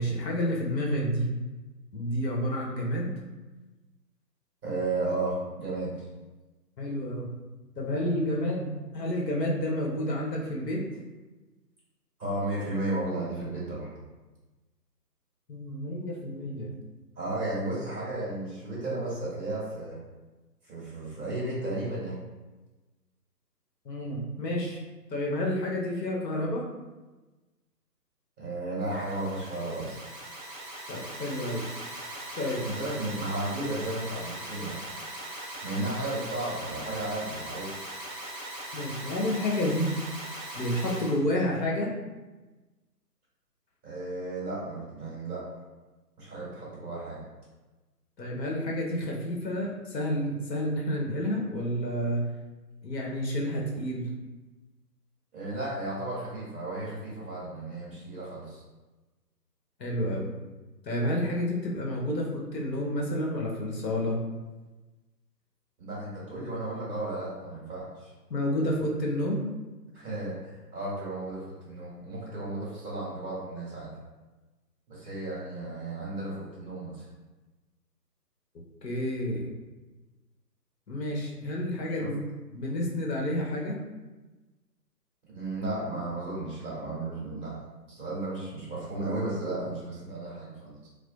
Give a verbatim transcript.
ماشي، الحاجة اللي في دماغك دي دي عبارة عن جماد؟ اه آه، جماد. حلو أوي. طب هل الجماد هل الجماد ده موجود عندك في البيت؟ اه مية في المية موجود عندي في البيت طبعا. مية في المية. اه يعني بص، حاجة يعني مش في بيتي انا بس، هتلاقيها في في في, في اي بيت تقريبا يعني. مم. ماشي. طيب هل الحاجة دي فيها كهرباء؟ آه لا، حاجة ما فيهاش كهرباء، لا. طيب حلو أوي. طيب بس من عديدة بس عديدة، لأنها حاجة مش صعبة، حاجة عادي معروف. ماشي، هل الحاجة دي بيتحط جواها حاجة؟ آه لا، ما بت... يعني لا، مش حاجة بتحط جواها حاجة. طيب هل الحاجة دي خفيفة، سهل سهل إن احنا ننقلها، ولا يعني شيلها تقيل؟ آه لا، يعتبر خفيفة، أو هي خفيفة فعلا، لأن هي مش تقيلة خالص. حلو أوي. طيب هل الحاجة دي بتبقى موجودة في أوضة النوم مثلا ولا في الصالة؟ لا، أنت بتقولي وأنا أقول لك اه ولا لا، ما ينفعش. موجودة في أوضة النوم. اه بتبقى موجودة في أوضة النوم، وممكن تبقى موجودة في الصالة عند بعض الناس عادي. بس هي يعني آه، عندنا في أوضة النوم مثلا. اوكي. ماشي، هل الحاجة دي شفت؟ بنسند عليها حاجة؟ مم، لا، ما ما اظنش، لا ما مش لا. السؤال ده مش مش مفهوم قوي، بس لا، مش بنسند عليها حاجة خالص.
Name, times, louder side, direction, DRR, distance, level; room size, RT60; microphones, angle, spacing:
voice 1, 0.0-1.4 1.9-3.1 6.8-7.3 7.8-10.8 15.5-16.7 23.8-24.8 25.1-26.7 30.9-31.7 32.4-32.6 38.7-39.9 40.5-41.9 48.2-52.3 52.8-54.1 59.8-60.3 60.8-64.2 68.3-69.4 78.8-79.5 80.9-82.2 82.5-83.8, equal, 80° left, -2 dB, 1.0 m, -30 dB
voice 2, 4.6-6.1 12.2-13.9 17.2-20.0 20.7-22.1 28.4-30.0 32.6-34.7 35.6-37.8 43.8-45.4 46.2-47.2 55.3-58.6 65.8-68.1 69.9-70.3 70.7-73.9 74.9-77.0 82.0-82.1 85.3-87.6 87.9-90.9, right 2 dB, 15° right, -11 dB, 1.2 m, -34 dB
Alarm, 28.8-41.2, right 1 dB, 30° right, 1.1 m, -40 dB
4.4 x 2.1 x 2.4 m, 1.2 s
figure-of-eight pair, 155°, 50 cm